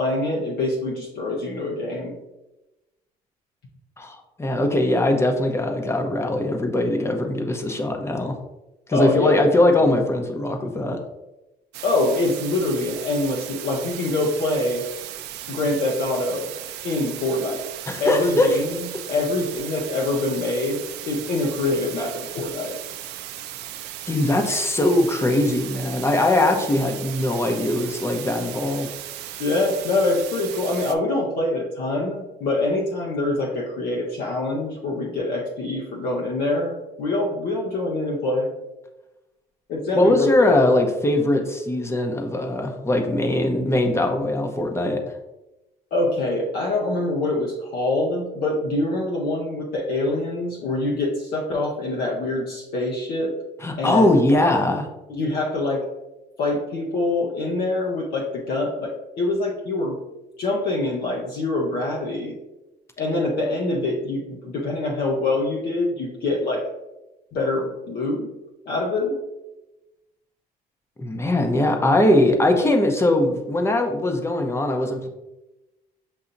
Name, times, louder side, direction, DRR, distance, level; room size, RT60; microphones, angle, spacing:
voice 1, 0.0-2.2 8.9-9.4 11.8-14.8 15.5-16.5 16.8-17.6 18.0-22.8 29.4-36.7 37.0-38.5 39.7-40.6 45.9-53.4 53.8-54.2 55.1-55.8 56.4-60.0 60.4-62.4 63.0-66.7 67.3-68.3 68.7-69.2, left 2 dB, 65° left, -2 dB, 0.8 m, -25 dB
voice 2, 4.0-8.4 8.9-11.0 17.9-18.6 24.1-28.9 39.9-45.0 53.6-54.9 71.0-75.1, left 1 dB, 15° left, 4 dB, 0.7 m, -21 dB
sound 1, 11.7-31.0, right 12 dB, 85° right, 0.4 m, -36 dB
7.0 x 2.7 x 2.6 m, 1.0 s
cardioid pair, 110°, 17 cm